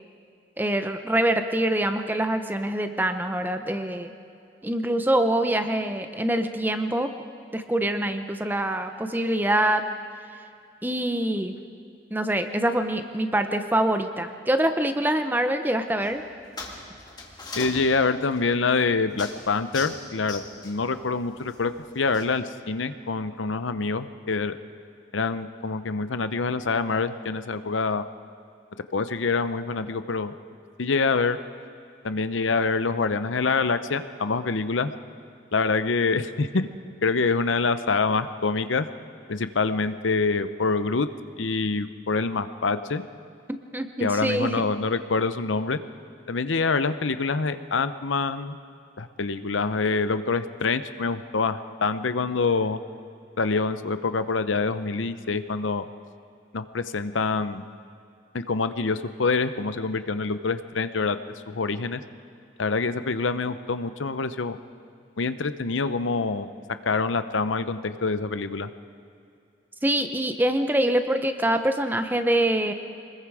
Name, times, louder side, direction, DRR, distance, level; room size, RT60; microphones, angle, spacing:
voice 1, 0.6-4.1 4.6-7.1 7.5-9.8 10.8-11.5 12.1-16.2 43.5-44.6 69.8-72.7, right 1 dB, 10° right, 7 dB, 0.8 m, -25 dB
sound 1, 16.0-22.3, left 3 dB, 20° left, 2.0 m, -42 dB
voice 2, 17.5-24.5 25.1-28.0 28.9-30.3 30.8-31.4 32.0-34.9 35.5-36.7 37.0-38.9 39.3-41.1 41.4-43.0 44.0-45.8 46.3-48.6 49.0-52.8 53.4-55.9 56.5-57.7 58.3-61.2 61.5-62.0 62.6-64.6 65.2-66.5 66.8-68.7, left 4 dB, 85° left, 11 dB, 0.8 m, -26 dB
25.5 x 21.0 x 4.9 m, 2.4 s
head